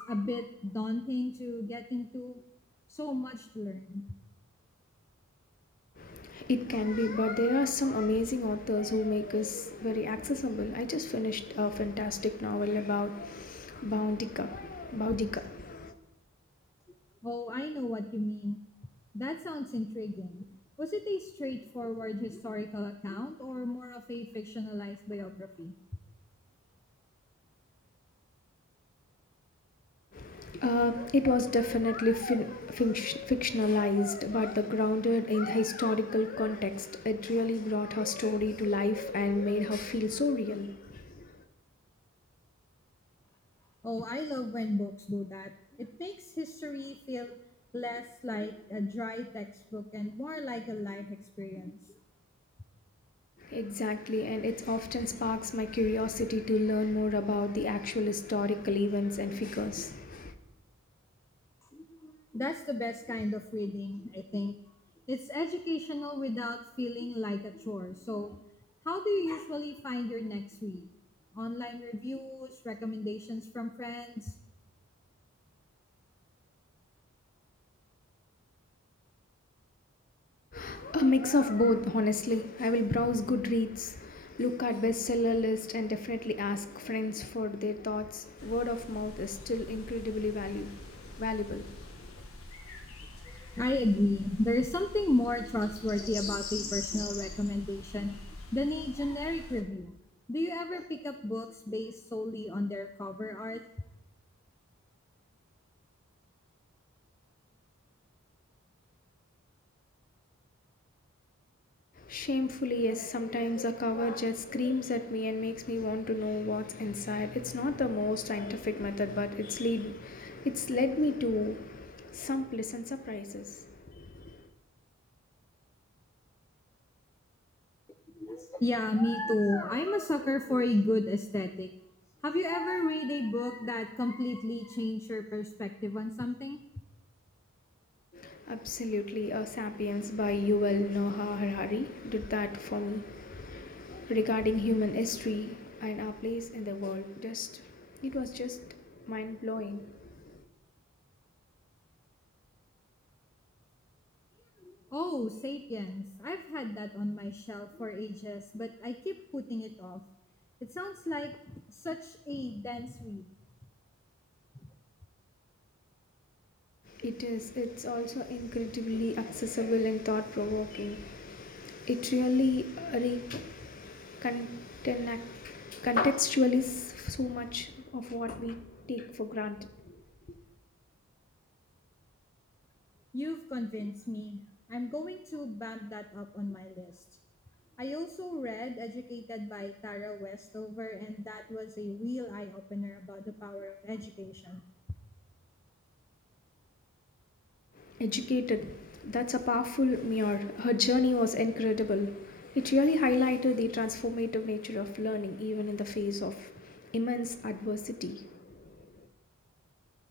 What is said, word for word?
a bit daunting to get into. So much to learn. It can be, but there are some amazing authors who make us very accessible. I just finished a fantastic novel about Boundica. Boudica. Oh, I know what you mean. That sounds intriguing. Was it a straightforward historical account or more of a fictionalized biography? Uh, it was definitely fin- finc- fictionalized, but the grounded in the historical context. It really brought her story to life and made her feel so real. Oh, I love when books do that. It makes history feel less like a dry textbook and more like a life experience. Exactly, and it often sparks my curiosity to learn more about the actual historical events and figures. That's the best kind of reading, I think. It's educational without feeling like a chore. So, how do you usually find your next read? Online reviews, recommendations from friends? A mix of both, honestly. I will browse Goodreads, look at bestseller list, and definitely ask friends for their thoughts. Word of mouth is still incredibly value, valuable. I agree. There is something more trustworthy about a personal recommendation than a generic review. Do you ever pick up books based solely on their cover art? Shamefully, yes, sometimes a cover just screams at me and makes me want to know what's inside. It's not the most scientific method, but it's lead it's led me to some pleasant surprises. Yeah, me too. I'm a sucker for a good aesthetic. Have you ever read a book that completely changed your perspective on something? Absolutely, a Sapiens by Yuval Noah Harari did that for me regarding human history and our place in the world. Just it was just mind blowing. Oh, Sapiens. I've had that on my shelf for ages, but I keep putting it off. It sounds like such a dense read. It is. It's also incredibly accessible and thought provoking. It really re- contenac- contextualizes so much of what we take for granted. You've convinced me. I'm going to bump that up on my list. I also read Educated by Tara Westover, and that was a real eye opener about the power of education. Educated. That's a powerful mirror. Her journey was incredible. It really highlighted the transformative nature of learning, even in the face of immense adversity.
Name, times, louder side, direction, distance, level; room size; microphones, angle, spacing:
voice 1, 0.0-2.4 2.9-4.0 17.2-18.6 19.1-20.4 20.8-25.7 43.8-45.5 45.8-47.4 47.7-51.8 61.7-64.6 65.1-68.4 68.8-70.9 71.3-74.3 93.2-100.0 100.3-103.6 128.1-131.7 132.2-136.6 154.6-160.0 160.6-163.3 183.1-184.4 184.7-187.0 187.8-194.6, left 1 dB, 15° left, 0.4 m, -35 dB
voice 2, 6.0-15.9 30.1-41.4 53.4-60.3 80.5-92.2 112.0-124.5 138.1-150.4 166.9-180.0 180.3-180.4 197.8-209.1, left 2 dB, 40° left, 0.7 m, -31 dB
sound 1, 88.4-99.6, left 4 dB, 80° left, 1.5 m, -44 dB
13.0 x 7.8 x 4.3 m
head